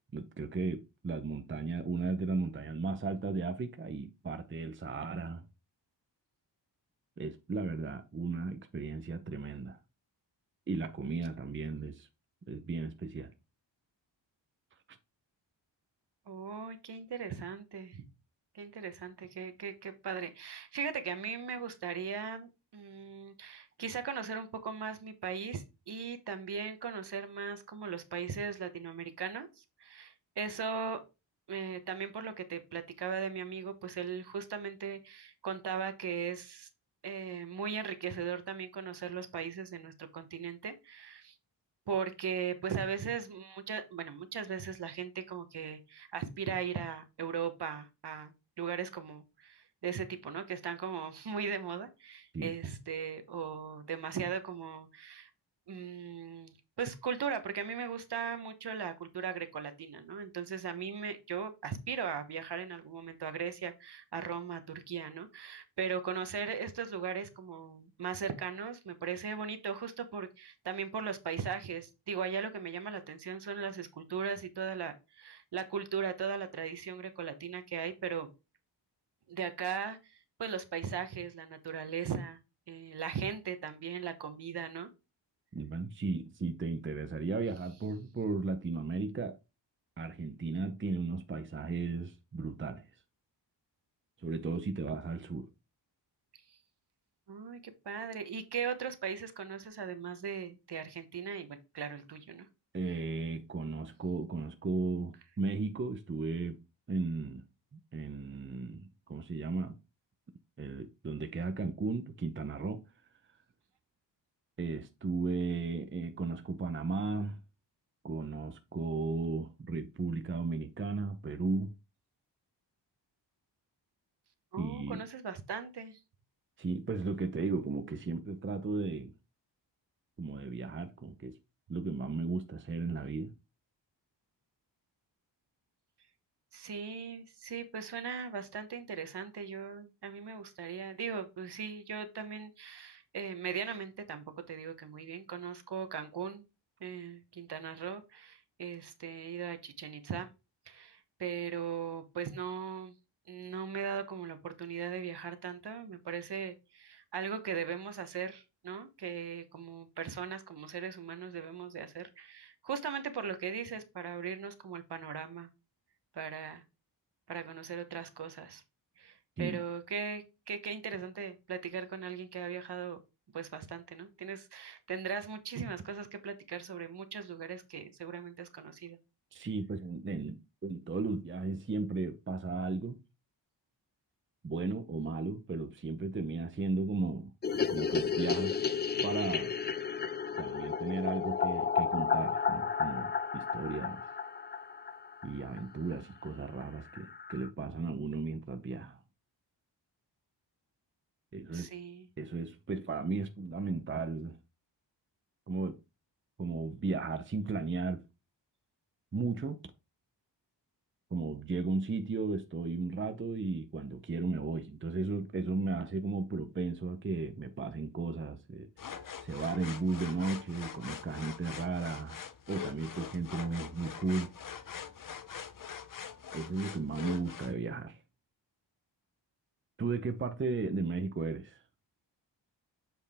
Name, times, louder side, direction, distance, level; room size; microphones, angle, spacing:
voice 1, 0.1-5.4 7.2-9.8 10.7-12.1 12.5-13.3 14.9-15.0 52.3-52.5 85.5-89.4 90.0-92.8 94.2-95.5 102.7-106.6 106.9-107.4 107.7-109.8 110.6-112.8 114.6-117.4 118.0-121.7 124.6-125.0 126.6-129.1 130.2-131.4 131.7-133.3 169.4-169.6 179.3-183.0 184.4-187.3 187.7-188.6 189.0-189.5 190.4-194.0 195.2-199.0 201.3-201.7 202.2-204.4 205.5-205.8 206.4-208.0 209.1-209.6 211.1-218.7 219.2-224.3 226.3-228.0 229.8-231.6, right 4 dB, 25° right, 0.7 m, -35 dB
voice 2, 16.3-18.0 18.5-29.5 29.8-31.0 31.5-36.7 37.0-41.3 41.9-55.3 55.7-78.3 79.3-82.4 82.7-84.9 97.3-102.5 124.5-126.0 136.5-146.4 146.8-150.3 150.7-152.9 153.3-165.5 166.1-166.6 167.3-168.6 169.0-173.0 173.3-179.0 201.5-202.1, right 7 dB, 60° right, 1.1 m, -38 dB
sound 1, 187.4-195.6 195.9-196.0 196.3-196.4 196.6-196.7 196.9-197.5, left 6 dB, 25° left, 0.3 m, -33 dB
sound 2, 218.8-227.5, left 8 dB, 45° left, 0.8 m, -44 dB
7.6 x 4.4 x 3.5 m
wide cardioid pair, 120°, 44 cm